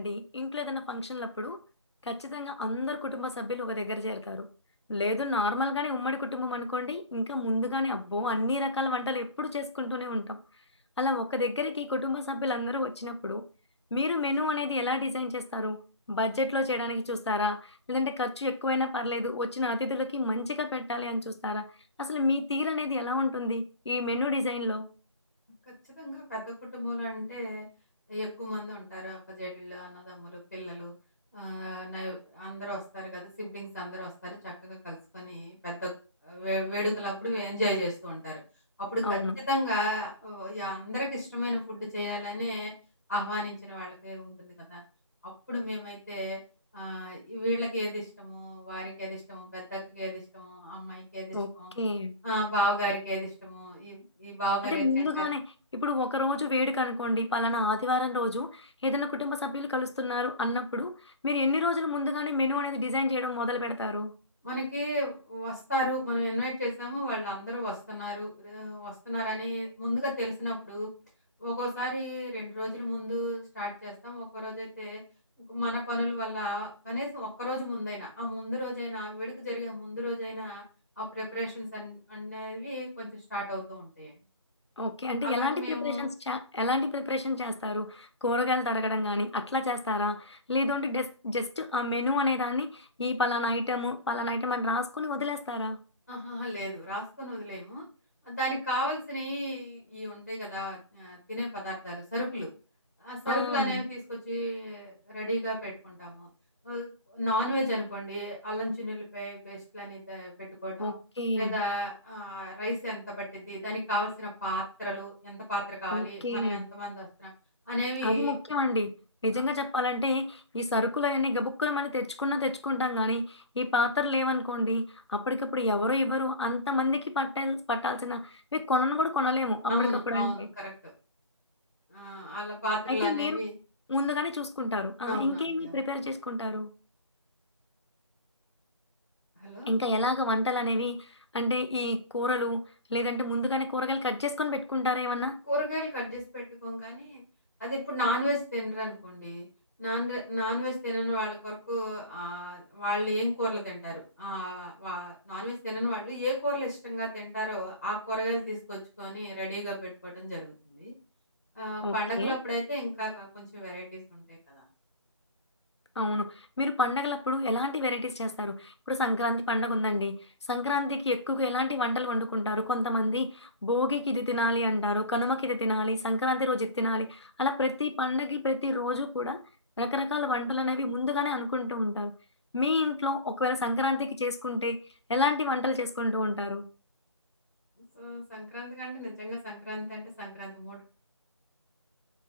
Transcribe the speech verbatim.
ఇంట్లో ఏదైనా ఫంక్షన్‌లప్పుడు ఖచ్చితంగా అందరు కుటుంబ సభ్యులు ఒక దగ్గర చేరతారు. లేదు నార్మల్‌గానే ఉమ్మడి కుటుంబం అనుకోండి, ఇంకా ముందుగానే అబ్బో! అన్ని రకాల వంటలు ఎప్పుడు చేసుకుంటూనే ఉంటాం. అలా ఒక దగ్గరికి కుటుంబ సభ్యులందరూ వచ్చినప్పుడు మీరు మెనూ అనేది ఎలా డిజైన్ చేస్తారు? బడ్జెట్‌లో చేయడానికి చూస్తారా? లేదంటే ఖర్చు ఎక్కువైనా పర్లేదు వచ్చిన అతిథులకి మంచిగా పెట్టాలి అని చూస్తారా? అసలు మీ తీరనేది ఎలా ఉంటుంది ఈ మెనూ డిజైన్‌లో? ఖచ్చితంగా పెద్ద కుటుంబంలో అంటే ఎక్కువ మంది ఉంటారు. అక్కచెల్లెళ్ళు, అన్నదమ్ములు, పిల్లలు ఆహ్, న అందరూ వస్తారు కదా! సిబ్లింగ్స్ అందరూ వస్తారు. చక్కగా కలుసుకొని పెద్ద వే వేడుకలప్పుడు ఎంజాయ్ చేస్తూ ఉంటారు. అప్పుడు అవును. ఖచ్చితంగా ఆహ్, యాహ్! అందరికి ఇష్టమైన ఫుడ్ చేయాలనే ఆహ్వానించిన వాళ్ళకే ఉంటుంది కదా! అప్పుడు మేమైతే ఆహ్, వీళ్ళకి ఏది ఇష్టమో, వారికి ఏది ఇష్టమో, పెద్దక్కకి ఏది ఇష్టమో, అమ్మాయికి ఏది ఇష్టమో, ఓకే. ఆహ్, బావగారికి ఏది ఇష్టమో, ఈ ఈ అంటే బావగారు ఏది తింటారు. ముందుగానే ఇప్పుడు ఒకరోజు వేడుకనుకోండి, పలానా ఆదివారం రోజు ఏదైనా కుటుంబ సభ్యులు కలుస్తున్నారు అన్నప్పుడు, మీరు ఎన్ని రోజులు ముందుగానే మెనూ అనేది డిజైన్ చేయడం మొదలుపెడతారు? మనకి వస్తారు. మనం ఇన్వైట్ చేసాము. వాళ్ళందరూ వస్తున్నారు. ఆహ్, వస్తున్నారని ముందుగా తెలిసినప్పుడు ఒక్కోసారి రెండు రోజుల ముందు స్టార్ట్ చేస్తాం. ఒక్కో రోజైతే మన పనుల వల్ల కనీసం ఒక్కరోజు ముందైనా, ఆ ముందు రోజైనా వేడుక జరిగే ముందు రోజైనా ఆ ప్రిపరేషన్స్ అన్ అనేవి కొంచెం స్టార్ట్ అవుతూ ఉంటాయండి. ఓకే. అంటే అలాగే ఎలాంటి మేము ప్రిపరేషన్స్ చ ఎలాంటి ప్రిపరేషన్ చేస్తారు? కూరగాయలు తరగడం గాని అట్లా చేస్తారా? లేదు అంటే డెస్ జస్ట్ ఆ మెనూ అనేదాన్ని ఈ పలానా ఐటెము, పలానా ఐటెమ్ అని రాసుకొని వదిలేస్తారా? ఆహాహా! లేదు. రాసుకొని వదిలేయము. దానికి కావాల్సినయి ఇయి ఉంటాయి గదా! ఆహ్, తినే పదార్థాలు, సరుకులు. ఆ ఆ! సరుకులనేవి తీసుకొచ్చి రెడీగా పెట్టుకుంటాము. ఆహ్, నాన్ వెజ్ అనుకోండి, అల్లం చిన్నుల్లిపాయ పేస్టులని త పెట్టుకోవటం. ఓకే. లేదా ఆహ్, రైస్ ఎంత పట్టిద్ది, దానికి కావాల్సిన పాత్రలు, ఎంత పాత్ర కావాలి, ఓకే. మనం ఎంతమందొస్తున్నాం అనేవి అది ముఖ్యమండి. ఆ! నిజంగా చెప్పాలంటే, ఈ సరుకులయన్నీ గబుక్కున మనం తెచ్చుకున్నా తెచ్చుకుంటాం గానీ, ఈ పాత్రలు లేవనుకోండి, అప్పటికప్పుడు ఎవరు ఇవ్వరు. అంతమందికి పట్టాల్ పట్టాల్సినవి కొనను కూడా కొనలేము అవును. అవును. అప్పటికప్పుడంటే. కరెక్ట్. ఆ! అలా అయితే మీరు పాత్రలనేవి ముందుగానే చూసుకుంటారు. ఆ! ఇంకేమి అవునవును. ప్రిపేర్ చేసుకుంటారు? హలో! ఇంకా ఎలాగ వంటలనేవి అంటే, ఈ కూరలు లేదంటే ముందుగానే కూరగాయలు కట్ చేసుకొని పెట్టుకుంటారా ఏమన్నా? కూరగాయలు కట్ జేసి పెట్టుకోం కానీ, అదిప్పుడు నాన్ వెజ్ తినరనుకోండి. నాన్ వె నాన్ వెజ్ తినని వాళ్ళ కొరకు ఆహ్, వాళ్ళు ఏం కూరలు తింటారు? ఆహ్, వా నాన్ వెజ్ తినని వాళ్ళు ఏ కూరలు ఇష్టంగా తింటారో, ఆ కూరగాయలు తీసుకొచ్చుకొని రెడీగా పెట్టుకోవటం జరుగుతుంది. ఆహ్, ఓకే. పండగలప్పుడైతే ఇంకా కొంచెం వెరైటీస్ ఉంటాయి కదా! అవును. మీరు పండగలప్పుడు ఎలాంటి వెరైటీస్ చేస్తారు? ఇప్పుడు సంక్రాంతి పండగుందండి. సంక్రాంతికి ఎక్కువగా ఎలాంటి వంటలు వండుకుంటారు? కొంతమంది భోగికి ఇది తినాలి అంటారు. కనుమకి ఇది తినాలి. సంక్రాంతి రోజు ఇది తినాలి. అలా ప్రతి పండగకి, ప్రతి రోజు కూడా రకరకాల వంటలనేవి ముందుగానే అనుకుంటూ ఉంటారు. మీ ఇంట్లో ఒకవేళ సంక్రాంతికి చేసుకుంటే ఎలాంటి వంటలు చేసుకుంటూ ఉంటారు? సో, సంక్రాంతికంటే నిజంగా సంక్రాంతి అంటే సంక్రాంతి మూడ్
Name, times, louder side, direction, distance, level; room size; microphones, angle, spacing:
voice 1, 0.0-1.6 2.0-4.5 4.9-10.4 11.0-13.4 13.9-15.8 16.1-21.7 22.0-24.9 39.0-39.3 51.3-52.1 54.6-55.4 55.7-60.9 61.2-64.1 84.8-95.8 103.3-103.8 110.8-111.6 115.9-116.6 118.0-118.9 119.2-130.5 132.9-133.4 133.9-136.7 139.7-142.6 142.9-145.4 161.8-162.4 166.0-170.2 170.5-179.4 179.8-182.1 182.5-184.8 185.1-186.7, left 2 dB, 60° left, 0.4 m, -29 dB
voice 2, 26.0-27.7 28.1-30.9 31.3-35.9 36.2-38.4 38.8-39.2 39.5-42.7 43.1-44.8 45.2-46.4 46.7-51.7 52.2-55.3 64.4-70.9 71.4-75.0 75.5-80.6 81.0-84.1 85.2-86.1 96.1-97.8 98.2-102.5 103.0-106.3 106.6-110.9 111.4-117.3 117.7-118.3 119.3-119.4 129.7-130.7 131.9-133.5 135.1-135.7 139.4-139.7 145.5-147.2 147.6-149.5 149.8-160.9 161.5-164.6 187.9-190.8, equal, 35° left, 0.7 m, -33 dB
2.3 x 2.1 x 3.3 m
figure-of-eight pair, 170°, 16 cm